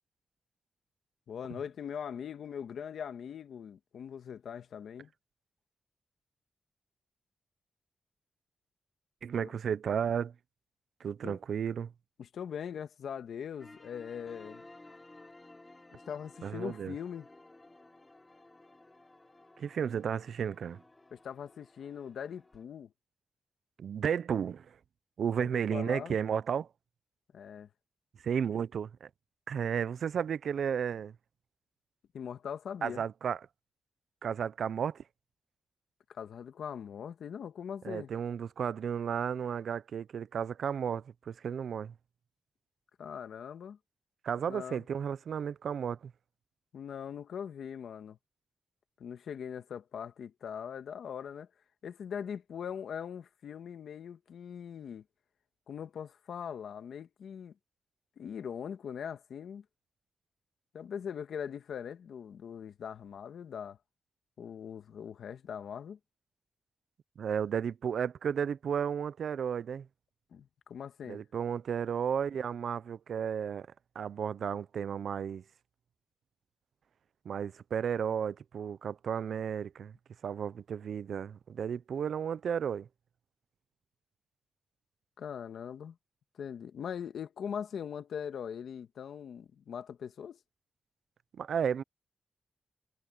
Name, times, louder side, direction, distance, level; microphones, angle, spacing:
voice 1, 1.3-5.1 9.4-9.5 11.2-11.4 12.2-14.6 15.9-17.3 21.1-22.9 25.3-26.2 27.3-27.7 32.1-33.0 36.1-38.1 43.0-43.8 44.5-44.8 46.7-48.2 49.0-51.5 51.8-55.0 55.7-57.5 58.2-59.6 60.7-63.8 64.4-66.0 70.3-71.2 85.2-86.0 86.3-90.4, left 8 dB, 80° left, 1.6 m, -41 dB
voice 2, 9.2-10.3 11.0-11.9 16.4-16.9 19.6-20.8 23.8-24.7 25.2-26.7 28.2-29.1 29.5-31.1 32.8-33.4 34.2-35.0 37.8-41.9 44.2-46.1 67.2-69.9 71.1-73.7 74.0-75.4 77.2-80.0 80.2-82.9 91.4-91.8, right 7 dB, 80° right, 0.6 m, -33 dB
sound 1, 13.6-22.6, left 2 dB, 25° left, 3.0 m, -56 dB
cardioid pair, 60°, 0 cm